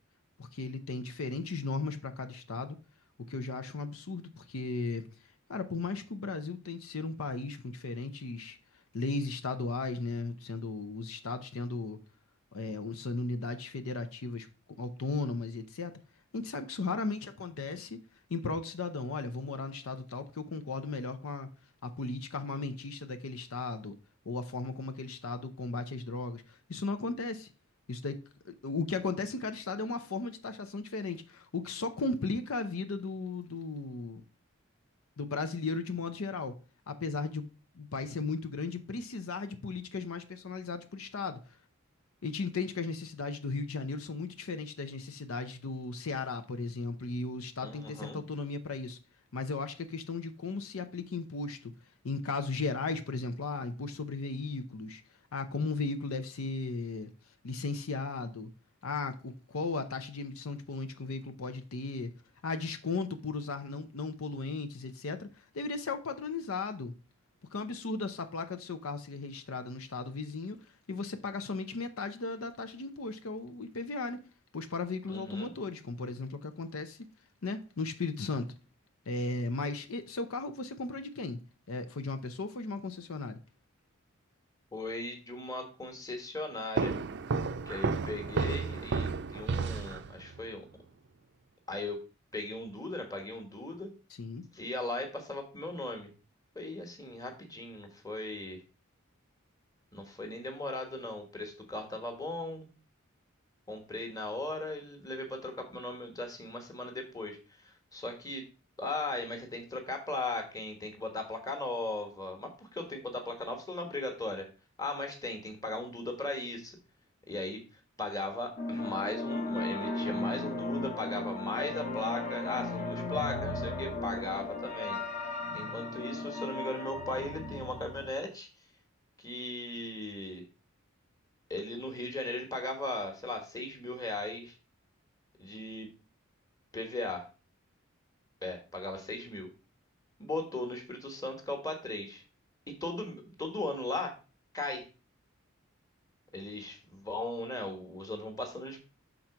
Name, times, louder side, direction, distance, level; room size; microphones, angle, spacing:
voice 1, 0.4-2.8 3.3-5.1 5.5-8.6 8.9-12.0 12.5-14.5 14.8-16.0 16.3-18.0 18.3-21.5 21.8-23.9 24.3-27.5 27.9-28.2 28.4-34.2 35.2-36.5 36.9-37.5 37.7-41.4 42.2-49.0 49.3-51.7 52.0-55.0 55.3-57.1 57.4-58.5 58.8-62.1 62.4-65.3 65.5-66.9 67.5-70.6 70.9-74.2 74.5-77.0 77.4-78.5 79.1-81.4 81.7-83.4 94.2-94.4, left 3 dB, 85° left, 0.7 m, -36 dB
voice 2, 47.6-48.2 75.1-75.5 84.7-87.0 87.7-90.6 91.7-92.0 92.3-93.9 94.5-96.1 96.5-98.6 99.9-102.7 103.7-107.4 107.6-108.4 108.8-114.5 114.8-116.8 117.3-117.6 118.0-125.0 125.5-128.5 129.2-130.4 131.5-134.5 135.4-135.9 136.7-137.3 138.4-139.5 140.2-142.2 142.7-144.2 144.5-144.9 146.3-148.8, left 2 dB, 15° left, 1.2 m, -37 dB
sound 1, 86.7-90.4, right 4 dB, 55° right, 0.4 m, -32 dB
sound 2, 118.6-128.1, left 2 dB, 35° left, 1.0 m, -36 dB
5.9 x 3.9 x 5.7 m
head